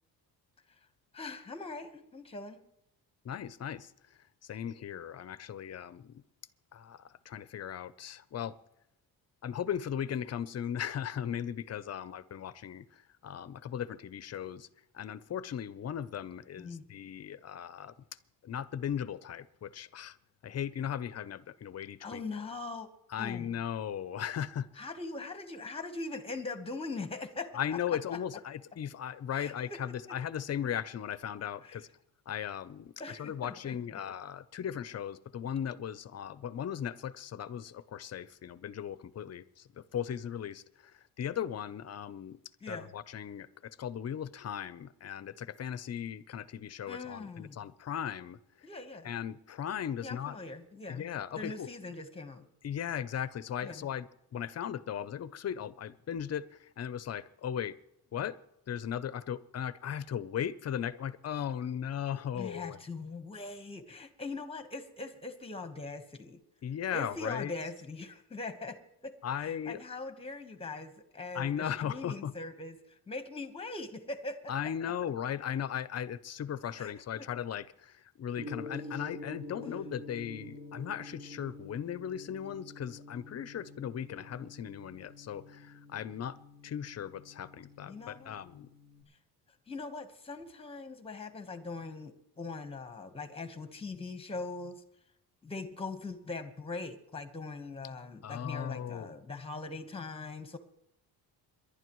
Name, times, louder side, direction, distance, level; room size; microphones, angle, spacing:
voice 1, 1.1-2.6 16.6-16.8 22.0-22.9 23.2-23.5 24.8-27.6 28.1-28.2 29.3-29.8 31.6-31.8 33.0-34.0 42.6-42.9 46.9-47.6 48.6-49.1 50.0-51.1 51.3-52.4 53.6-53.9 62.3-66.4 66.9-74.5 76.7-77.3 79.6-79.7 87.9-88.4 89.7-94.8 95.4-100.6, left 3 dB, 15° left, 1.2 m, -41 dB
voice 2, 3.2-3.9 4.5-6.2 6.7-8.6 9.4-14.7 14.9-17.9 18.4-20.2 20.4-22.2 23.1-24.9 27.5-31.9 32.3-42.4 42.7-48.4 49.0-50.4 50.9-51.7 52.6-57.8 58.1-58.4 58.7-62.8 66.6-67.5 69.2-69.8 71.3-72.3 74.5-86.4 86.6-88.7 98.2-99.1, left 9 dB, 40° left, 0.6 m, -37 dB
Gong, 78.4-89.0, left 2 dB, 65° right, 3.5 m, -48 dB
28.5 x 11.5 x 3.1 m
cardioid pair, 140°, 39 cm